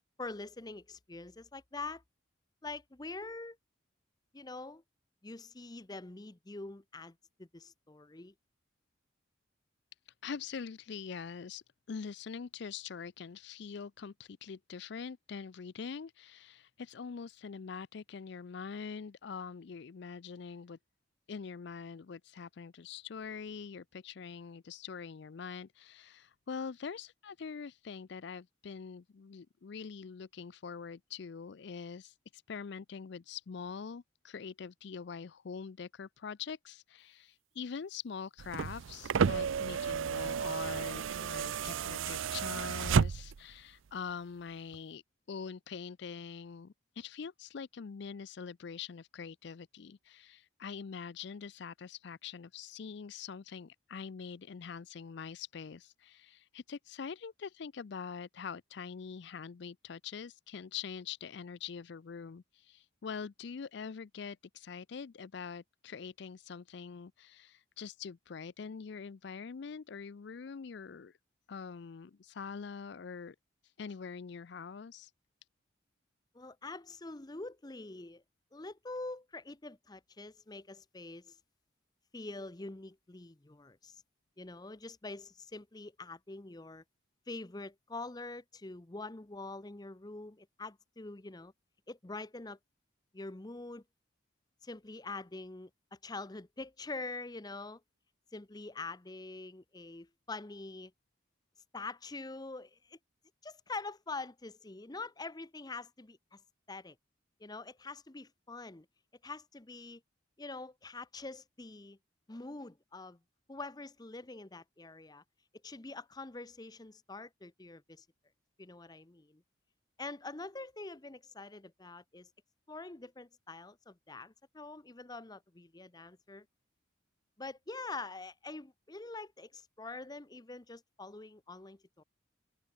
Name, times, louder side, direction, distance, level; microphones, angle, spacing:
voice 1, 0.2-2.0 2.6-3.6 4.3-4.8 5.2-8.3 76.3-78.2 78.5-81.4 82.1-84.0 84.4-86.8 87.3-91.5 91.9-92.6 93.1-93.8 94.6-97.8 98.3-100.9 101.7-103.0 103.4-106.4 106.7-107.0 107.4-108.9 109.2-110.0 110.4-112.0 112.3-113.2 113.5-115.2 115.6-118.0 118.6-119.4 120.0-122.3 122.7-126.5 127.4-132.0, left 3 dB, 20° left, 0.7 m, -45 dB
voice 2, 10.2-20.8 21.3-45.0 45.3-71.1 71.5-73.4 73.8-75.1, left 6 dB, 60° left, 0.4 m, -44 dB
sound 1, 38.4-43.5 44.7-44.8, right 6 dB, 80° right, 0.4 m, -32 dB
head